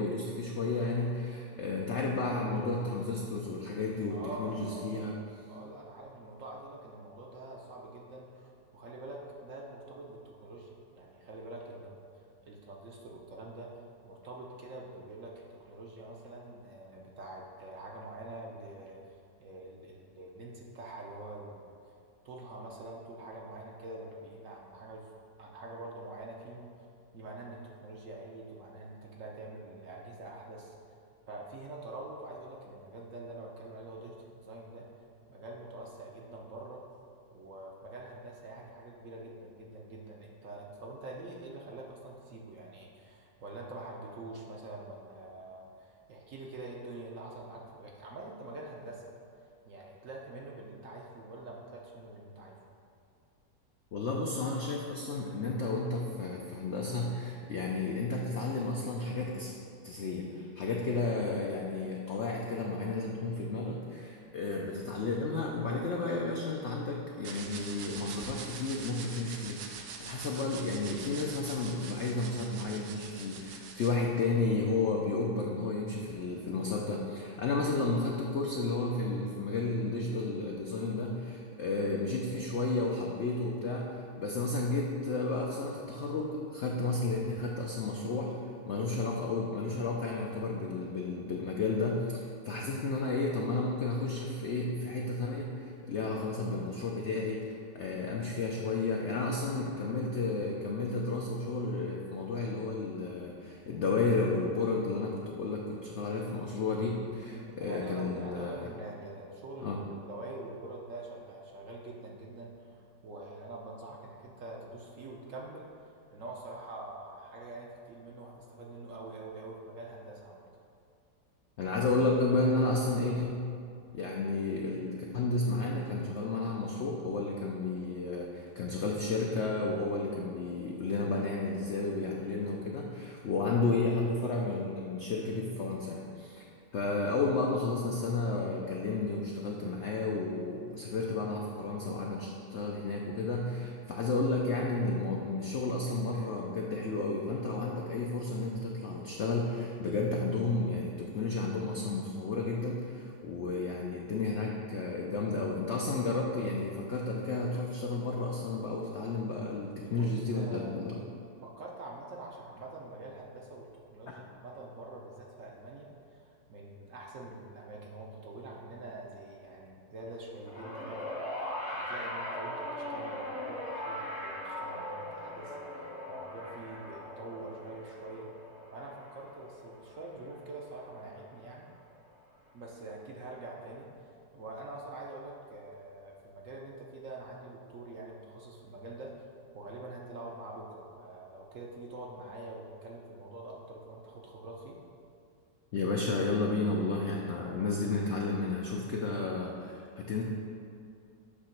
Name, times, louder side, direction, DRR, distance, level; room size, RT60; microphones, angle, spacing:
voice 1, 0.0-5.2 53.9-59.5 59.8-108.7 109.6-109.8 121.6-123.4 123.9-136.4 136.7-161.0 195.7-200.2, left 3 dB, 75° left, -1 dB, 0.6 m, -32 dB
voice 2, 4.1-5.0 5.5-12.0 12.4-13.7 14.0-19.0 19.4-21.7 22.2-25.1 25.4-26.7 27.1-30.7 31.3-34.2 34.4-34.9 35.3-36.8 37.3-49.1 49.7-52.6 107.3-109.8 110.1-115.7 116.1-120.5 160.0-160.8 161.4-178.3 178.7-181.7 182.5-189.1 189.5-194.8, right 2 dB, 60° right, -1 dB, 0.9 m, -45 dB
sound 1, 67.2-73.9, right 5 dB, 85° right, 1.3 m, -44 dB
sound 2, 170.5-180.9 181.9-182.0, left 1 dB, 30° left, 0.7 m, -40 dB
8.3 x 2.9 x 5.8 m, 2.5 s
omnidirectional pair, 1.8 m